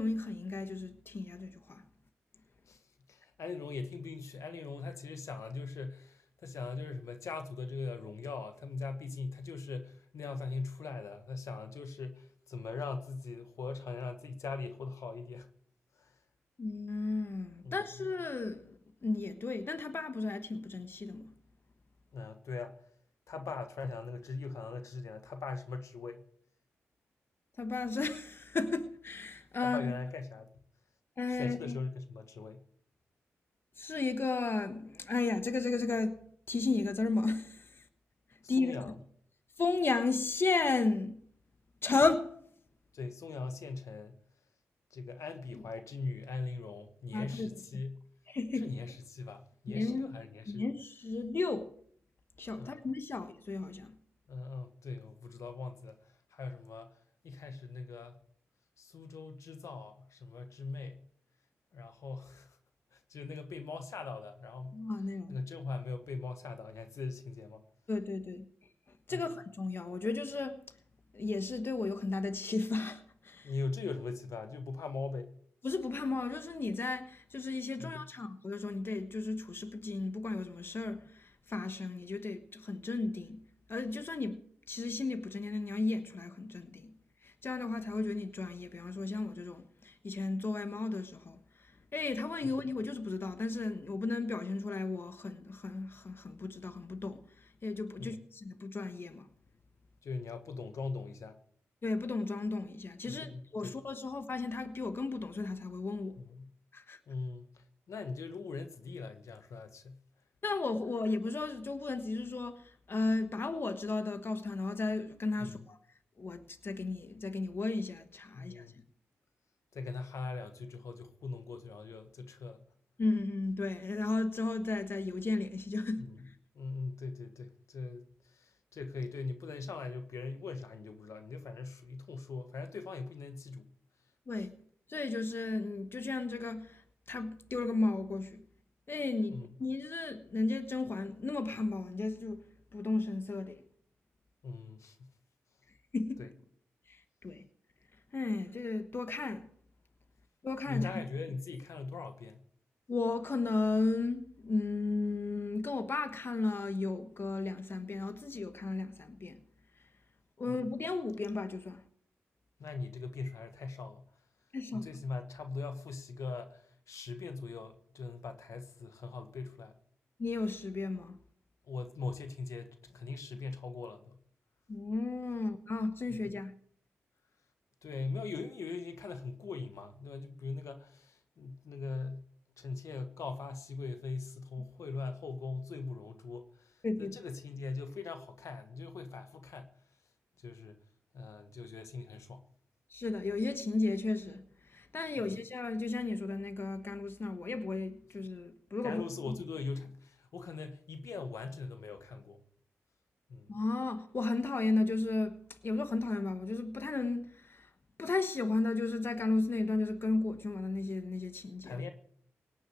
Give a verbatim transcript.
你很应该就是听一下这句话。安陵容也听不进去，安陵容她其实想的就是，她想的就是什么家族的这个荣耀，他们家毕竟她就是那样家庭出来的，她想的就是怎么让自己活长，让自己家里活得好一点。嗯，但是也对，但他爸不是还挺不争气的吗？嗯，对啊，他爸突然想到那个知，又想到那个知识点了，他爸是什么职位？他爸是，他爸原来干啥的？选秀的时候是个什么职位？是一个，哎呀，这个这个这个提醒一个字嘛。第一个，丰阳县城。对，松阳县城，这个安比怀之女安陵容，年十七，是年十七吧？年十六还是年十？年十六，小，他比我们小一岁好像。嗯嗯，对，我不知道，忘记了。还有什么？一开始那个苏州织造什么之妹，然后就是那个被猫吓到的，然后那个甄嬛没有被猫吓到，你还记得情节吗？对对对，这个很重要，我觉得就是也是对我有很大的启发。你有这有什么启发？就不怕猫呗？不是不怕猫，就是你在就是一些重要场合的时候，你得就是处事不惊，不管有什么事儿发生，你就得很镇定，而就算你其实心里不镇定，但你要演出来很镇定。这样的话才会觉得你专业。比方说像我这种以前做外贸的时候，哎，他问一个问题我就是不知道，但是我不能表现出来我很很很很不知道很不懂，也就不就显得不专业嘛。就是你要不懂装懂一下。对，不懂装懂一下。其实我说了之后发现他比我更不懂，所以他才会问我。嗯，那你就是误人子弟了，你这样说下去。但我我也不是说就误人子弟，是说呃把我知道的告诉他，然后再跟他说。我再给你再给你问一下，查一下先。再跟他哈拉两句之后就糊弄过去，然后就就撤了。嗯嗯，对，然后之后再再邮件联系就。嗯嗯，对对对，这这可以，对你不能上来就别人问啥你就不知道，你就反正数一通说，反正对方也不一定能记住。对，这就是你就像这个，他丢了个猫过去，哎，你、嗯、你就是人家甄嬛那么怕猫，人家就不动声色的。嗯。对，对，哎，这个多看，多看。你大概觉得你自己看了多少遍？我可能，嗯，跟我爸看了有个两三遍，然后自己又看了两三遍，嗯，五点五遍吧，就算。那你这个遍数还是太少了，太少了。你最起码差不多要复习个十遍左右，就能把台词很好的背出来。你有十遍吗？我某些情节肯定十遍超过了。嗯啊，真学家。对，没有有有一集看得很过瘾嘛，对吧？就比如那个那个臣妾告发熹贵妃私通秽乱后宫，罪不容诛，那这个情节就非常好看，你就会反复看，就是嗯、呃，就觉得心里很爽。是的，有一些情节确实，但有些像就像你说的那个甘露寺那儿，我也不会就是不是甘露寺，我最多有我可能一遍完整的都没有看过。哦，我很讨厌的就是，也不是很讨厌吧，我就是不太能，不太喜欢的就是在甘露寺那一段，就是跟果郡王的那些那些情节。谈恋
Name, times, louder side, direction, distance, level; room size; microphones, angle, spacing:
voice 1, 0.0-1.8 16.6-21.3 27.6-29.9 31.2-31.8 33.8-37.8 38.5-38.9 39.6-41.2 41.8-42.4 47.1-47.5 48.3-48.9 49.7-50.2 50.5-51.7 52.4-53.9 64.7-65.4 67.9-68.4 69.1-70.6 71.1-73.5 75.6-83.4 83.7-84.4 84.7-86.9 87.2-99.3 101.8-106.2 106.7-107.0 110.4-115.8 116.2-118.6 123.0-126.3 134.3-134.5 134.9-136.8 137.1-138.4 138.9-142.4 142.7-143.6 145.9-146.2 146.9-147.4 148.1-149.5 150.4-151.0 152.9-159.4 160.4-161.8 164.5-164.9 170.2-171.2 174.7-176.5 186.8-187.2 192.9-199.3 203.5-205.4 205.6-207.7 208.0-211.8, left 3 dB, 45° left, 1.3 m, -34 dB
voice 2, 3.1-15.5 16.0-16.2 17.6-18.1 22.1-22.8 23.3-26.2 29.6-30.6 31.3-32.6 38.4-38.9 42.9-44.2 44.9-48.0 48.5-50.6 52.6-52.9 54.3-58.2 58.8-61.0 61.7-62.6 62.9-64.8 65.3-67.6 69.1-69.3 73.4-75.3 77.8-78.1 92.4-92.5 98.0-98.2 100.0-101.4 103.0-103.8 106.2-106.5 107.1-110.0 115.4-115.7 118.3-118.8 119.7-122.6 126.0-126.1 126.5-133.7 134.4-134.5 139.3-139.5 144.4-145.1 146.2-146.3 150.7-152.4 160.5-160.7 162.6-164.0 164.7-169.8 171.7-174.2 176.1-176.2 177.8-182.2 182.6-189.7 190.4-190.8 191.1-192.4 198.8-202.4 203.3-203.6 211.6-211.9, left 4 dB, 75° left, 1.4 m, -41 dB
18.0 x 6.4 x 9.3 m
cardioid pair, 60°, 5 cm